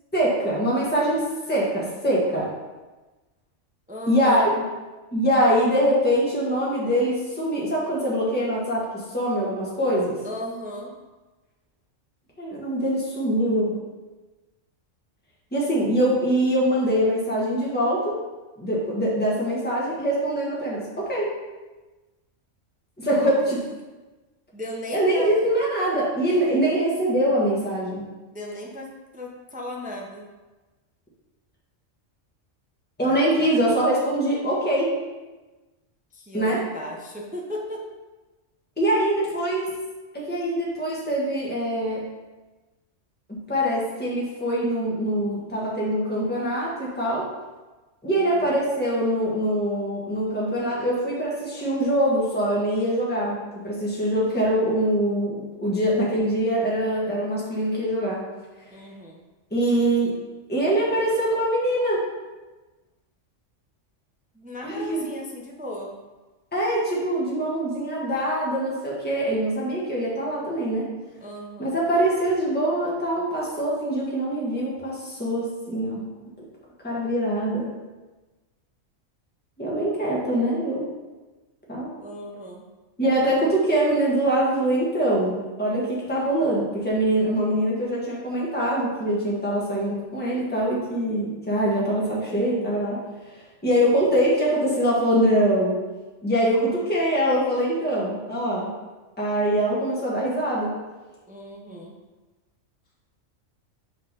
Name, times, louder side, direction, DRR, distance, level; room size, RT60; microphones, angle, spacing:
voice 1, 0.1-2.5 4.1-4.4 5.1-10.2 12.4-13.7 15.5-18.1 18.6-21.3 23.0-23.6 24.9-28.0 33.0-34.9 36.3-36.6 38.8-39.7 40.1-42.0 43.3-47.3 48.0-58.2 59.5-60.1 60.5-62.1 64.6-65.1 66.5-70.9 71.6-76.0 76.8-77.7 79.6-80.9 81.7-81.9 83.0-93.0 93.3-95.8 96.2-98.7 99.2-100.7, right 1 dB, 10° left, -6 dB, 1.4 m, -23 dB
voice 2, 3.9-4.5 10.2-10.9 23.2-23.4 24.5-25.4 28.3-30.3 33.0-33.7 36.1-37.8 48.1-48.6 58.7-59.2 64.3-66.0 71.2-71.8 82.0-82.6 101.3-101.9, left 1 dB, 10° right, 0 dB, 0.4 m, -36 dB
5.6 x 3.7 x 5.3 m, 1.2 s
omnidirectional pair, 1.3 m